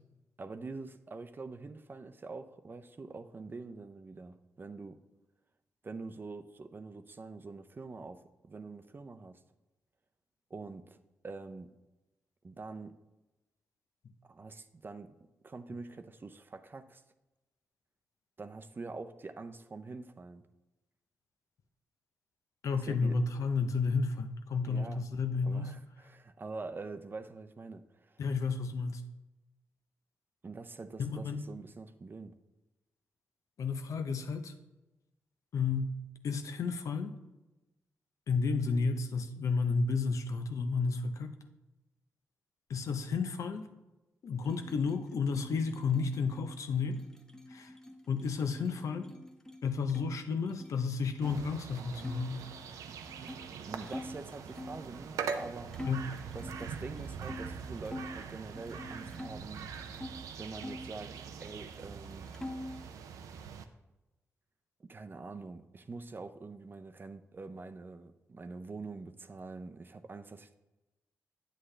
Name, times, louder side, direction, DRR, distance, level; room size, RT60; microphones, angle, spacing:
voice 1, 0.4-5.0 5.8-9.4 10.5-11.0 11.2-11.7 12.4-12.9 14.3-15.1 15.4-17.0 18.4-20.5 22.8-23.2 24.7-25.0 25.4-28.2 30.4-32.3 53.7-55.7 56.3-59.6 60.4-61.1 61.4-62.4 64.8-70.5, right 3 dB, 40° right, 9 dB, 0.6 m, -45 dB
voice 2, 22.6-25.7 28.2-29.0 31.0-31.4 33.6-34.5 35.5-37.2 38.3-41.3 42.7-43.7 44.2-47.0 47.5-47.7 48.1-49.1 49.6-52.5 55.8-56.1, left 4 dB, 70° left, 8 dB, 0.7 m, -32 dB
sound 1, 44.4-50.1 50.4-51.4 52.0-54.8 55.3-55.4 55.7-58.2 58.5-60.2 60.6-61.7 61.9-62.8, left 1 dB, 10° left, 0.8 m, -46 dB
sound 2, 51.2-63.6, right 6 dB, 90° right, 0.5 m, -43 dB
8.4 x 7.7 x 3.3 m, 1.0 s
cardioid pair, 60°, 6 cm